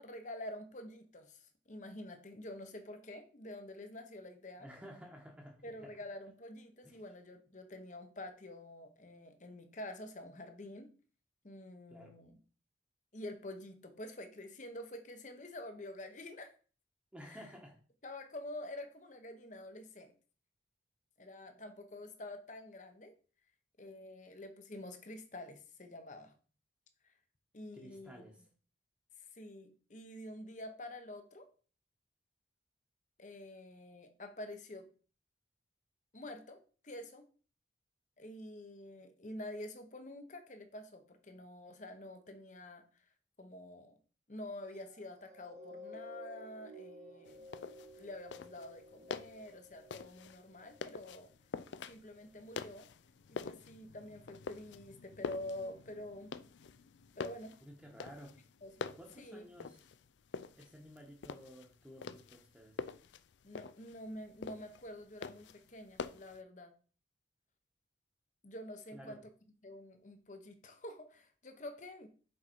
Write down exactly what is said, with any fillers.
regalaron pollitos. Imagínate, yo no sé por qué, de dónde les nació la idea, pero regalaron pollitos y bueno, yo, yo tenía un patio eh, en mi casa, o sea, un jardín. Claro. mm, y el pollito pues fue creciendo, fue creciendo y se volvió gallina. Estaba como, era como una gallina adolescente. Era, tampoco estaba tan grande. Eh, le pusimos Cristales, se llamaba. Y Cristales. sí, y de un día para el otro eh, apareció muerto, tieso, y, y nadie supo nunca qué le pasó, porque no, o sea, no tenía como, no había sido atacado por nada, eh, le habíamos dado de comer, o sea, todo muy normal, pero simplemente murió. Y pues sí, también fue triste, pero, pero, pero bueno, Uy, qué raro. o sea, ¿Cuántos sí, años ese animalito tuvo junto a ustedes? no, no me, no me acuerdo, yo era muy pequeña, la verdad. Yo no sé en Claro. cuánto quité un, un pollito. Yo creo que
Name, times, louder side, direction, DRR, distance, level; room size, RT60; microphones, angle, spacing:
voice 1, 0.0-4.7 5.6-10.9 11.4-12.4 13.1-16.5 17.2-17.5 18.0-20.1 21.2-23.1 23.8-26.3 27.0-27.1 27.5-28.2 29.3-31.5 33.2-34.9 36.1-36.6 36.8-37.2 38.2-42.8 43.4-43.9 44.3-47.4 48.0-51.3 51.9-52.9 53.3-56.3 57.2-57.5 58.6-58.7 59.2-59.4 63.4-66.7 68.4-69.2 69.6-72.1, left 1 dB, 40° left, 7 dB, 1.0 m, -47 dB
voice 2, 4.6-5.9 6.8-7.0 11.9-12.1 17.1-17.8 27.7-28.4 57.6-58.4 58.9-59.8 60.6-62.8 68.9-69.2, equal, 5° right, -1 dB, 1.1 m, -53 dB
sound 1, 44.6-51.3 51.9-52.1, left 1 dB, 80° right, 1.8 m, -54 dB
sound 2, 47.3-66.4, left 5 dB, 70° left, 0.4 m, -46 dB
6.4 x 4.7 x 4.5 m, 0.39 s
head